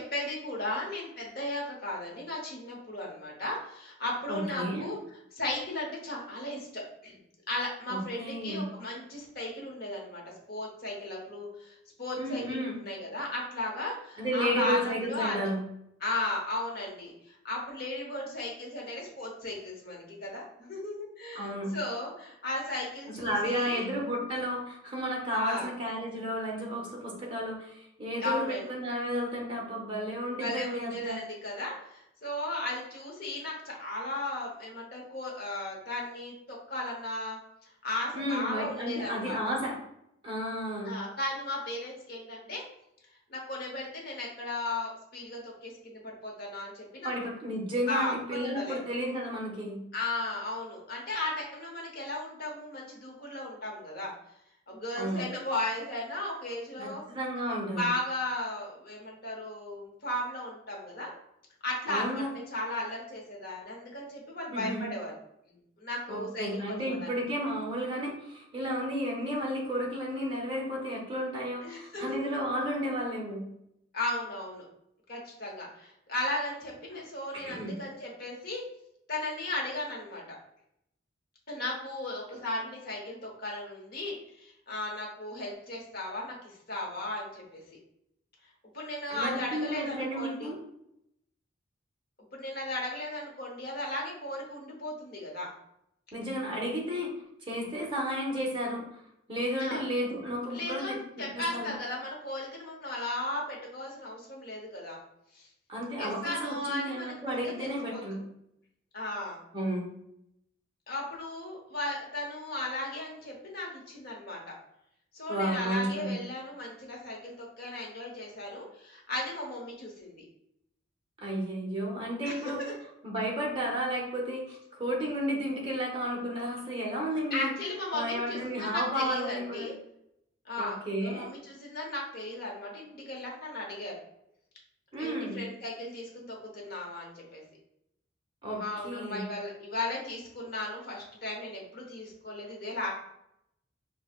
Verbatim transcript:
చెప్పేది కూడా నేను పెద్దయ్యాక కాదండి. నా చిన్నప్పుడు అన్నమాట. అప్పుడు ఓకే. నాకు సైకిల్ అంటే చాలా ఇష్టం. అలా మా ఓకే. ఫ్రెండ్‌కి ఒక మంచి సైకిల్ ఉండేదన్నమాట. స్పోర్ట్స్ సైకిల్ అప్పుడు స్పోర్ట్స్ హ్మ్. సైకిల్ హ్మ్. ఉంటున్నాయి గదా! అట్లాగా అదే ఆ లేడీ బర్డ్ కాలంలో సైకిల్స్ అది అంటారు. ఆ! అవునండి. అప్పుడు లేడీ బర్డ్ సైకిల్స్ అంటేనే స్పోర్ట్స్ సైకిల్స్ మనకి కదా! అవును. సో, ఆ సైకిల్ అసలు అవి చూసి ఆ ఎదురు బుట్టలో మనకు కావాల్సిన ఆ! క్యారేజ్‌లో, లంచ్ బాక్స్‌లో పుస్తకాలు ఏదో ఒకటి అవునండి. పెట్టుకొని దాని మీద ఎళ్తుంటే అబ్బా! భలే భలే ఉండిద్దండి అసల. ఉండేదండి కదా! సో, అది చూసి నాకు చాలా ఏమంటారు కో ఆహ్, దాన్ని తొక్కాలన్న ఆశ హ్మ్. బాగా వై అంటే అది ఉండేదన్నమాట. ఆశ. ఆ! ఆ! కానీ మా పేరెంట్స్‌కేంటంటే నాకు కొనిపెడితే నేనెక్కడ స్పీడ్‌గా తొక్కేసి కింద పడిపోతానా అని చెప్పి నాకు పడిపో ఆ! నిజంగా అండి. పిల్లలప్పుడు కొనివ్వలేదు. తెలీదు కదా మనకి. ఆ! అవును. అంటే ఆ టైంలో మనకెలా ఉంటాము, మంచి దూకుడులో ఉంటాం గదా! గర్ల్స్ అవును. అయినా, బాయ్స్ అయినా ఒక ఏజ్‌లో ఖచ్చితంగా ఆహ్, ఉంటారు. బాగా ఏమంటారు ఫార్మ్‌లో ఉంటాం గదా! అట్లా అవును. అన్నమాట. నేను చాలా అల్లరి చేసేదాన్ని. అందుకని చెప్పి వాళ్ళు హుహు. భయపడేవాళ్ళు. నాకు ఓకే. సైకిల్ అంటే కొనివ్వడానికి. ఇప్పటికే మామూలుగానే ఇలా ఉంది. ఇయన్నీ మళ్ళీ కోరికలన్నీ నెరవేరిపోతే ఎట్లుంటాయో అనేదిలో వాళ్ళుండేవాళ్ళేమో. అవునవును. ఖచ్చితంగా. అలాగని చెప్పి నే సో, నేను అందుకని చెప్పేసి తనని అడిగానన్నమాట. నాకు ఒకసారి నీ సైకిల్ తొక్కాలనుంది. ఆహ్, నాకు హెల్ప్ చేస్తావా? నాకిస్తావా? అని చెప్పేసి. ఇప్పుడు నేను అది మరిచ్చిందా మీ ఫ్రెండ్ మీకు? అడగలేదనుకోండి ఇప్పుడు నేనది అడగలేదనుకోండి, అది అలాగే కోరిక ఉండిపోతుంది గదా! నిజంగానే అడిగితే చేస్తే సహాయం చేశారు. లేదు ఆ! అంటే లేదు అని ఒక ముక్కలో లేదు అని చెప్ చెప్పేస్తారు. చెప్పేస్తారు గదా! మన కోరికని మనం అలా పెట్టుకోవాల్సిన అవసరం లేదు కదా! అంతే అవకాశం ఇస్తాను వచ్చింది అని మనకు అన్నప్పుడు ముందే అడిగితేనే బెటరు. తెలిసిపోతుంది. ఆ! అవును. అప్పుడు వ తను అలాగే అని చెప్పి నాకిచ్చిందనమాట. సో, నేను వావ్! మంచి అలాగే పని. వెళ్ళాను. మంచిగా సైకిల్ తొక్కాను, ఎంజాయ్ చేశాను. అది మా మమ్మీ చూసింది. అయ్యయ్యో! అంటే ఇప్పుడు భయపడ్డారా? లేకపోతే కోటింగ్ ఉండిద్ది ఇంటికెళ్ళాక అనుకున్నారా? అసలు ఎలా ఉంది మీ యాక్చువల్లీ మా ఆహ్, మమ్మీని ఏమంటారు మీ చూసిందని నాకు హావభావాలన్నీ తెలీదండి. కూడా? ఆ! ఓకే. మా మమ్మీ చూసిందని నాకు తెలీదనమాట. ఇంటికెళ్ళాక నన్నడిగారు. "ఏంటి హ్మ్. ఫ్రెండ్ సైకిల్ తీసుకొని తొక్కుతున్నావా?" అని చెప్పేసి. "ఆ! ఓకే. అవునమ్మా ఇవాళ ఇవాళే తీసుకున్నాను. ఫస్ట్ టైమ్ నేనెప్పుడు తీసుకోలేదు. ఇదే లా"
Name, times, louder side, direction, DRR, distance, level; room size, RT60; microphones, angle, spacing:
voice 1, 0.0-5.0 5.3-7.2 7.5-10.2 10.5-15.4 16.0-23.8 25.3-25.7 28.2-28.7 30.3-37.4 37.8-39.5 40.8-42.6 43.3-47.1 47.9-48.8 49.9-54.1 54.7-57.0 57.7-61.1 61.6-65.1 65.5-67.1 71.6-72.2 73.9-74.6 75.1-78.6 79.1-80.2 81.5-87.6 88.7-90.5 92.3-95.5 99.6-99.9 100.5-105.0 105.3-105.5 106.0-108.0 108.9-109.4 110.9-114.5 115.1-120.2 122.2-122.7 127.3-129.7 130.4-133.9 135.0-137.4 138.5-142.9, left 2 dB, 50° left, -1 dB, 0.9 m, -36 dB
voice 2, 4.3-4.9 7.9-8.7 12.2-12.8 14.2-15.7 21.3-21.7 23.2-31.2 38.1-39.8 40.2-40.9 47.0-49.8 54.9-55.2 56.8-57.9 61.9-62.3 64.5-64.9 66.1-73.4 76.9-77.0 77.3-77.7 89.1-90.6 96.1-97.1 97.4-99.0 99.3-101.7 105.7-108.2 109.5-109.8 115.3-116.2 121.2-122.6 123.0-127.5 127.9-129.7 130.6-131.3 134.9-135.4 138.4-139.2, equal, 25° right, -2 dB, 0.9 m, -33 dB
4.9 x 2.2 x 2.4 m, 0.77 s
head